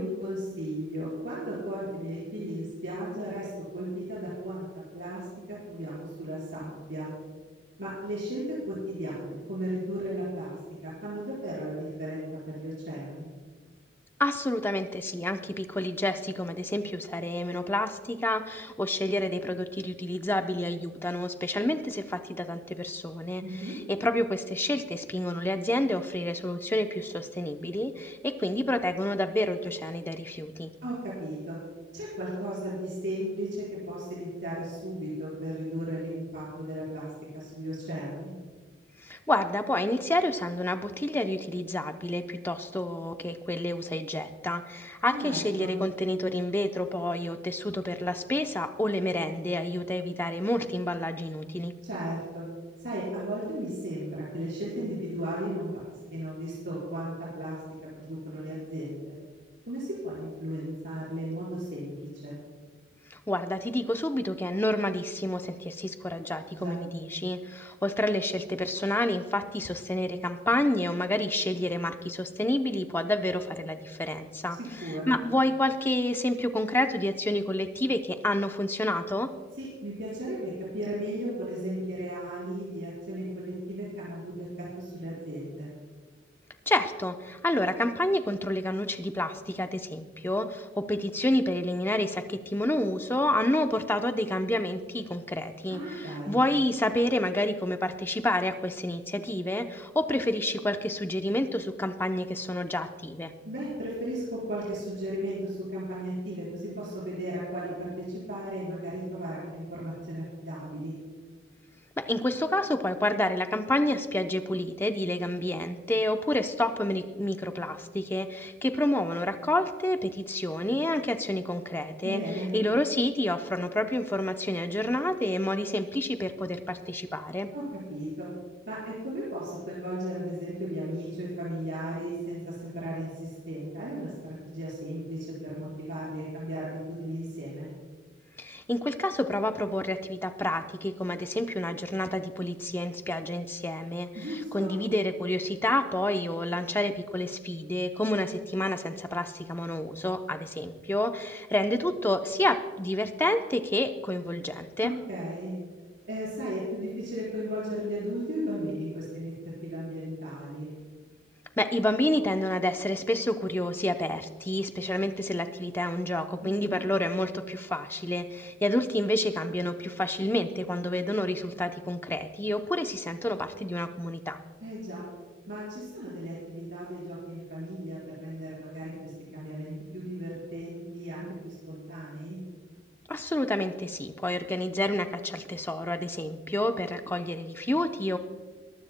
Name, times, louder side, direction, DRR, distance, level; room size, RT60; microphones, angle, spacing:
voice 1, 0.0-4.7 4.9-7.1 7.8-10.5 10.8-13.3 23.4-23.8 30.8-31.6 31.9-37.1 37.3-38.3 45.1-45.7 51.8-52.4 52.8-55.8 56.1-57.6 58.0-59.2 59.7-62.4 66.6-66.8 74.6-75.1 79.6-85.7 95.7-96.4 103.4-110.9 122.0-122.5 127.5-127.6 127.9-128.3 128.7-137.7 144.1-144.8 154.8-155.5 156.0-159.3 159.6-160.7 166.4-166.8 174.6-175.0 175.5-182.4, equal, 70° right, -7 dB, 4.4 m, -35 dB
voice 2, 14.2-30.7 39.0-51.7 63.1-79.3 86.7-103.3 112.0-122.2 122.5-127.5 138.4-154.9 161.6-174.4 183.1-188.2, left 1 dB, 10° left, 7 dB, 0.6 m, -29 dB
22.5 x 14.5 x 2.2 m, 1.5 s
head